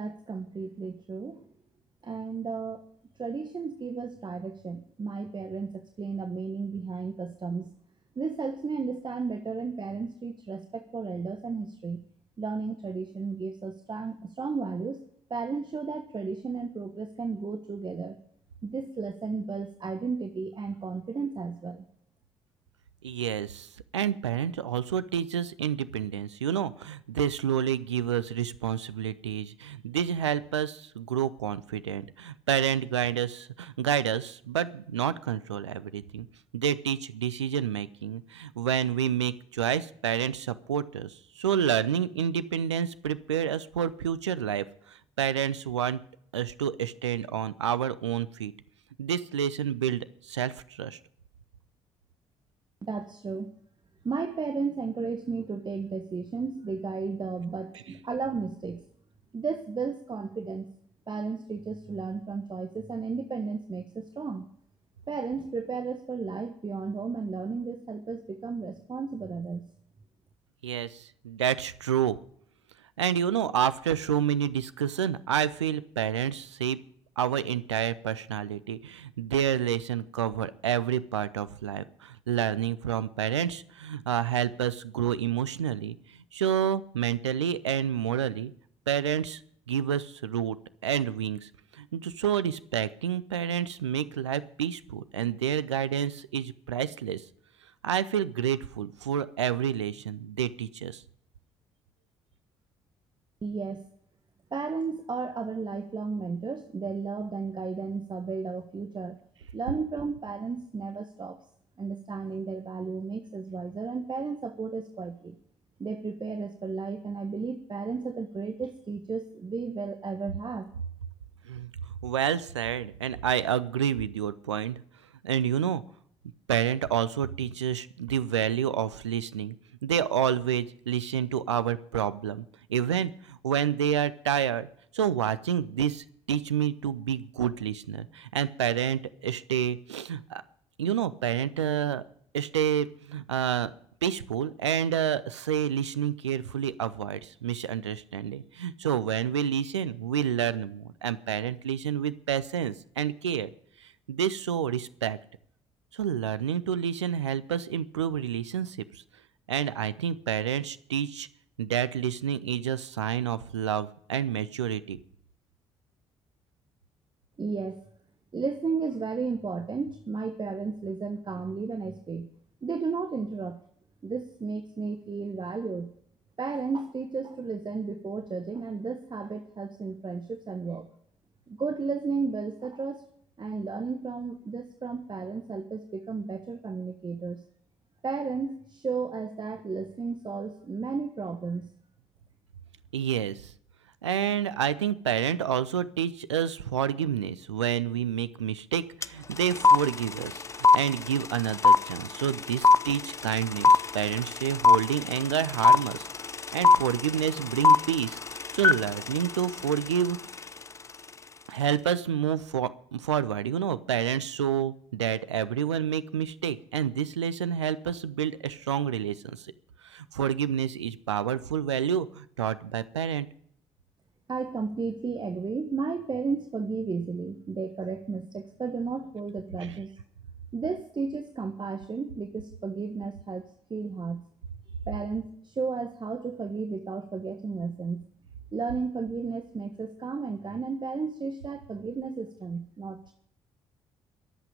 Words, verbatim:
That's completely true. And uh, traditions give us direction. My parents explain the meaning behind customs. This helps me understand better, and parents teach respect for elders and history. Learning tradition gives us strong, strong values. Parents show that tradition and progress can go together. This lesson builds identity and confidence as well. Yes, and parents also teach us independence. You know, they slowly give us responsibilities. This help us grow confident. Parent guide us, guide us, but not control everything. They teach decision making. When we make choice, parents support us. So learning independence prepare us for future life. Parents want us to stand on our own feet. This lesson build self trust. That's true. My parents encourage me to take decisions, they guide uh, but allow mistakes. This builds confidence. Parents teach us to learn from choices, and independence makes us strong. Parents prepare us for life beyond home, and learning this helps us become responsible adults. Yes, that's true. And you know, after so many discussion, I feel parents shape our entire personality. Their lesson cover every part of life. Learning from parents uh, help us grow emotionally, so mentally and morally. Parents give us root and wings. So respecting parents make life peaceful, and their guidance is priceless. I feel grateful for every lesson they teach us. Yes, parents are our lifelong mentors. Their love and guidance are build our future. Learning from parents never stops. Understanding their value makes us wiser, and parents support us quietly. They prepare us for life, and I believe parents are the greatest teachers we will ever have. Well said, and I agree with your point. And you know, parent also teaches the value of listening. They always listen to our problem, even when they are tired. So watching this teach me to be good listener. And parent stay, uh, you know, parent uh, stay uh, peaceful and uh, say listening carefully avoids misunderstanding. So when we listen, we learn more, and parents listen with patience and care. They show respect. So learning to listen help us improve relationships, and I think parents teach that listening is a sign of love and maturity. Yes, listening is very important. My parents listen calmly when I speak. They do not interrupt. This makes me feel valued. Parents teach us to listen before judging, and this habit helps in friendships and work. Good listening builds the trust, and learning from this from parents help us become better communicators. Parents show us that listening solves many problems. Yes, and I think parents also teach us forgiveness. When we make mistake, they forgive us and give another chance. So this teach kindness. Parents say holding anger harm us, and forgiveness bring peace. So learning to forgive help us move for- forward. You know, parents show that everyone make mistake, and this lesson help us build a strong relationship. Forgiveness is powerful value taught by parent. I completely agree. My parents forgive easily. They correct mistakes but do not hold the grudges. This teaches compassion because forgiveness helps heal hearts. Parents show us how to forgive without forgetting lessons. Learning forgiveness makes us calm and kind, and parents teach that forgiveness is strength, not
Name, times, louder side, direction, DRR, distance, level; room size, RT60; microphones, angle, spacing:
voice 1, 0.0-1.4 2.0-2.8 3.2-7.7 8.2-12.0 12.4-15.0 15.3-18.2 18.6-21.8 52.8-53.5 54.0-58.8 59.3-60.6 61.1-64.4 65.1-69.6 103.4-103.8 104.5-109.2 109.5-111.4 111.8-115.3 115.8-120.7 167.4-167.8 168.3-172.3 172.6-173.6 174.0-175.9 176.4-180.9 181.5-183.0 183.4-187.4 188.0-191.7 224.3-229.9 230.5-233.4 233.7-234.2 234.9-238.0 238.5-243.1, right 4 dB, 30° right, 8 dB, 1.3 m, -33 dB
voice 2, 23.0-23.7 23.9-36.3 36.5-46.0 46.3-48.5 49.0-51.0 70.6-72.1 73.0-76.8 77.2-88.5 88.9-89.4 89.7-90.6 90.8-91.5 91.8-97.2 97.8-101.0 121.5-121.7 122.0-124.8 125.2-125.8 126.5-129.5 129.8-132.4 132.7-134.7 134.9-140.4 140.8-142.0 142.3-143.7 144.0-153.5 153.8-155.2 155.9-159.0 159.5-161.3 161.6-165.0 192.9-193.5 194.0-206.1 206.5-210.2 211.5-219.5 219.8-223.3 229.7-229.8, right 9 dB, 80° right, 16 dB, 0.5 m, -29 dB
Film Projector Countdown, 199.0-199.1 199.3-210.5, left 4 dB, 20° left, 0.5 m, -21 dB
22.5 x 8.1 x 5.1 m, 0.65 s
figure-of-eight pair, 45°, 15 cm